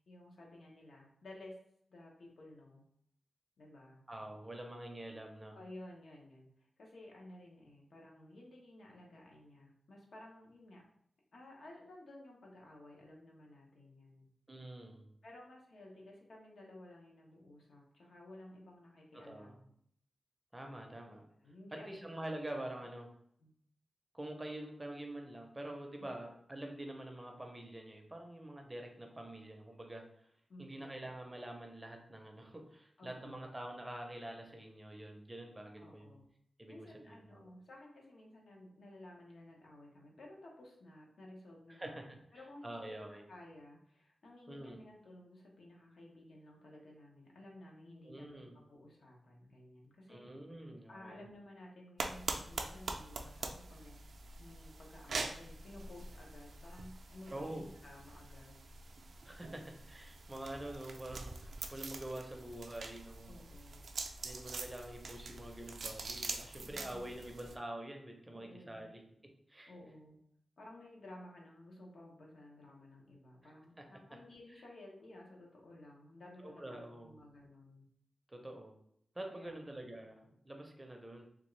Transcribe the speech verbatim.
Yung sabi nga nila, the less the people know, 'di ba? Oo, walang mangingialam 'no? Oh, yun, yun, yun. Kasi ano rin, eh, parang yun din yung inaalagaan niya. Mas parang yun nga, ah, ala nandun yung pag-aaway, alam naman natin yan. Hmm. Pero mas healthy kasi kaming dalawa lang yung nag-uusap tsaka walang ibang Totoo. nakikialam. Tama, tama. Hindi At least ang agad mahalaga parang ano, hmm. kung kayo kayo man lang pero 'di Hmm. ba, alam din naman ng mga pamilya niyo, eh, parang yung mga direct na pamilya kumbaga hindi na Mm. kailangan malaman lahat ng ano, lahat ng mga Oo. taong nakakakilala sa inyo, yun. Ganun ba, gano'n ba yung Oo. ibig mong Minsan sabihin? Oo. ano, sa'kin kasi minsan na nalalaman nila nag-away kami pero tapos na at na-resolve naman. Pero kung hindi Okey, talaga okey. kaya, nanghihingi kami Mm. ng tulong dun sa pinakakaibigan lang talaga namin na alam naming hindi agad Hmm. pag-uusapan, ganyan. Kasi, Hmm, ah, alam okey. naman natin ngayon minsan yung mga tao 'pag nag may pag-aaway pino-post agad, parang emosyonal Oo. drama agad. Mga ano 'no, parang walang magawa sa buhay 'no. Oo. Hindi naman na kailangang i-post yung mga gano'ng bagay, ah, siyempre away ng ibang tao yan, ba't ka Oo. makikisali? Oo. Parang may drama ka na nga gusto mo pa magbasa ng drama ng iba, parang naka hindi rin siya healthy, ah, sa totoo lang. Ang dami kong Sobra, nabasang oo. mga gano'n. Totoo. Dapat 'pag Kaya gano'n talaga, labas ka na dun.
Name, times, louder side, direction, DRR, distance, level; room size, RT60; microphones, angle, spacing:
voice 1, 0.0-1.5 1.9-2.8 3.6-4.0 5.5-10.8 11.3-14.3 15.2-19.7 21.4-22.1 23.4-23.5 26.0-26.1 30.5-30.9 33.0-33.5 35.8-36.3 36.7-50.2 50.9-54.0 54.4-58.7 63.2-63.8 66.3-67.1 68.3-68.9 69.7-70.2 70.6-77.9 79.3-79.9, left 1 dB, 75° left, -1 dB, 0.8 m, -55 dB
voice 2, 4.1-5.6 14.5-15.1 19.1-19.5 20.5-21.2 21.7-23.1 24.1-30.1 30.6-36.1 36.6-37.5 41.7-42.2 42.6-43.3 44.5-44.8 48.0-48.6 50.1-51.2 57.3-57.7 59.2-63.3 64.2-69.0 69.5-69.7 73.8-74.0 76.4-77.2 78.3-78.7 79.1-81.3, right 1 dB, 15° right, 2 dB, 0.5 m, -46 dB
sound 1, 52.0-67.6, right 3 dB, 70° right, 0.4 m, -44 dB
3.5 x 2.4 x 3.1 m, 0.69 s
wide cardioid pair, 110°, 0 cm